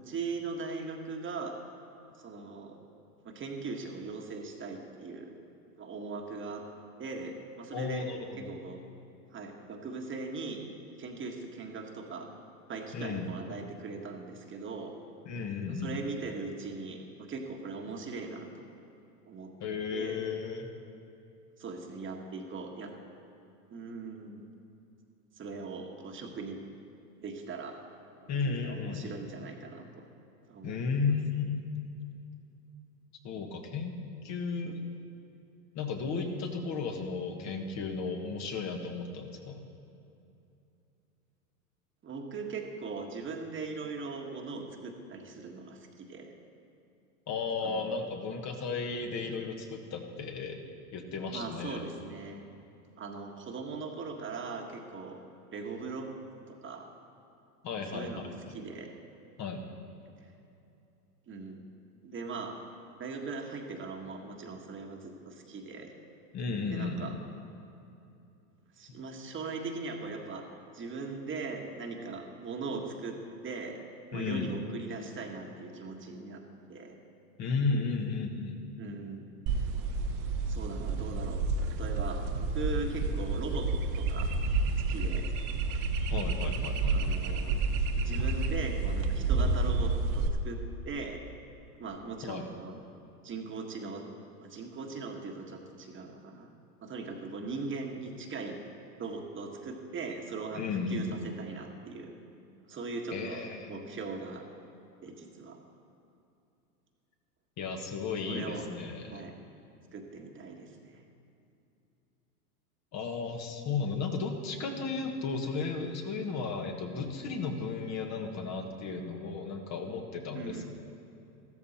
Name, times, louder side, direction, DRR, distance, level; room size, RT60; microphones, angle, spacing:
voice 1, 0.0-1.6 2.2-2.8 3.2-5.3 5.8-6.6 7.0-8.1 8.4-8.8 9.3-10.7 11.0-12.3 12.7-15.0 15.6-18.6 19.3-19.5 19.9-20.3 21.6-22.9 23.7-24.4 25.3-26.6 27.2-27.8 28.2-30.0 30.5-30.8 42.0-46.3 47.6-48.0 51.3-52.4 53.0-55.2 55.5-56.1 56.5-56.9 57.9-58.9 61.3-61.6 62.0-62.6 63.0-65.9 66.6-67.1 68.7-70.5 70.7-73.8 74.1-76.4 76.7-77.0 78.8-79.3 80.5-81.4 81.8-83.7 84.0-84.3 84.9-85.3 86.9-87.6 87.9-91.2 91.8-92.8 93.2-94.0 94.4-96.5 96.8-98.6 99.0-102.1 102.7-104.4 105.0-105.6 108.3-108.7 109.1-109.3 109.9-111.0 120.3-120.7, right 4 dB, 25° right, 2 dB, 1.6 m, -40 dB
voice 2, 7.7-8.5 12.9-13.2 15.3-16.0 19.6-20.7 28.3-29.2 30.6-31.7 33.2-34.8 35.7-39.6 47.3-50.6 50.9-51.8 57.6-58.5 59.4-59.7 66.3-67.1 74.1-74.5 77.4-78.6 86.1-87.1 92.2-92.5 100.5-101.1 103.1-103.7 107.6-109.2 112.9-120.7, left 4 dB, 35° left, 3 dB, 1.5 m, -34 dB
sound 1, 79.5-90.3, right 3 dB, 40° right, 1.2 m, -30 dB
14.0 x 13.5 x 4.3 m, 2.7 s
hypercardioid pair, 105°, 47 cm